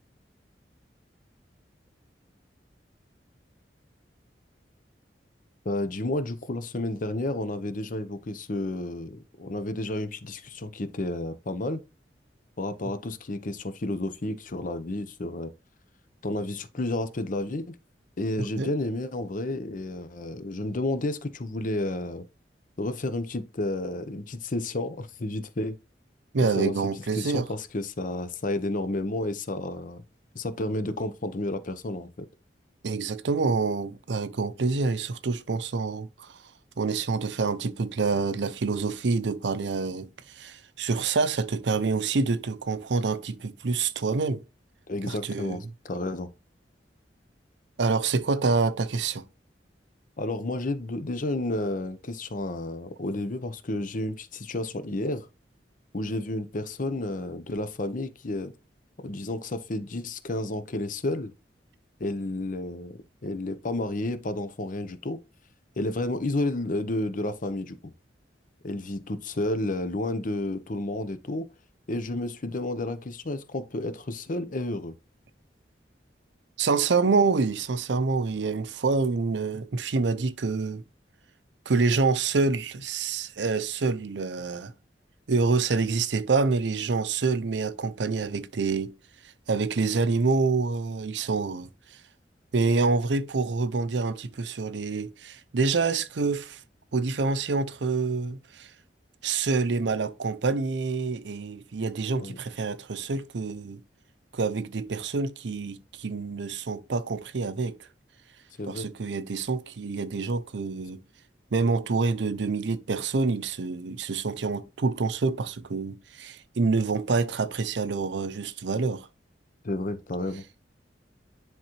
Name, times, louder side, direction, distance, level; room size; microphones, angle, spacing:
voice 1, 5.6-11.8 12.6-15.5 16.2-17.7 18.2-22.2 22.8-25.8 26.6-26.7 27.2-30.0 30.3-32.3 44.9-46.3 50.2-55.3 55.9-58.5 59.0-61.3 62.0-65.2 65.8-67.9 68.6-71.5 71.9-74.9 102.2-102.4 108.6-108.9 119.6-120.4, left 2 dB, 50° left, 0.7 m, -31 dB
voice 2, 26.3-27.5 32.8-36.4 36.8-44.4 45.1-45.6 47.8-49.2 76.6-80.8 81.7-84.7 85.3-88.9 89.5-91.7 92.5-96.6 96.9-98.7 99.2-103.8 104.3-107.8 108.7-111.0 111.5-119.1, right 4 dB, 75° right, 0.6 m, -27 dB
10.0 x 3.7 x 3.0 m
head